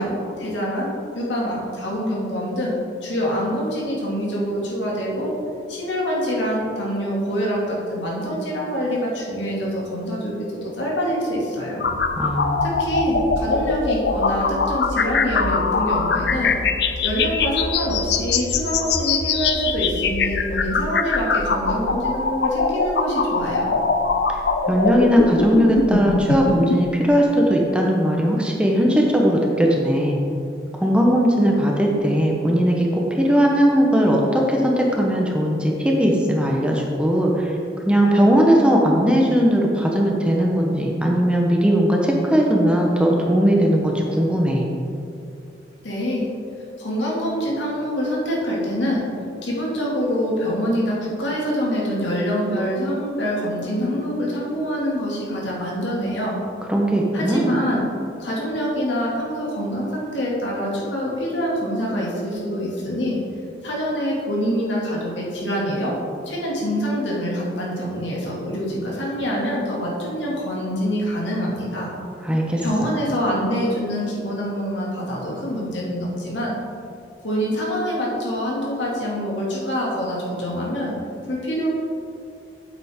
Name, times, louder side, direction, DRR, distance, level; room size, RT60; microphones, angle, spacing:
voice 1, 0.0-2.7 3.0-5.3 5.7-11.9 12.6-16.5 17.0-23.8 45.8-46.3 46.8-49.0 49.4-56.3 57.1-57.8 58.2-63.2 63.6-65.9 66.2-71.9 72.6-76.5 77.2-80.9 81.3-81.7, equal, 85° left, -4 dB, 2.2 m, -25 dB
sound 1, 11.8-26.8, left 4 dB, 65° left, 0.6 m, -22 dB
voice 2, 12.1-12.7 24.3-24.4 24.7-30.2 30.8-37.6 37.8-44.7 56.7-57.5 72.2-72.6, equal, 5° right, -1 dB, 0.9 m, -18 dB
9.1 x 8.1 x 3.6 m, 2.5 s
head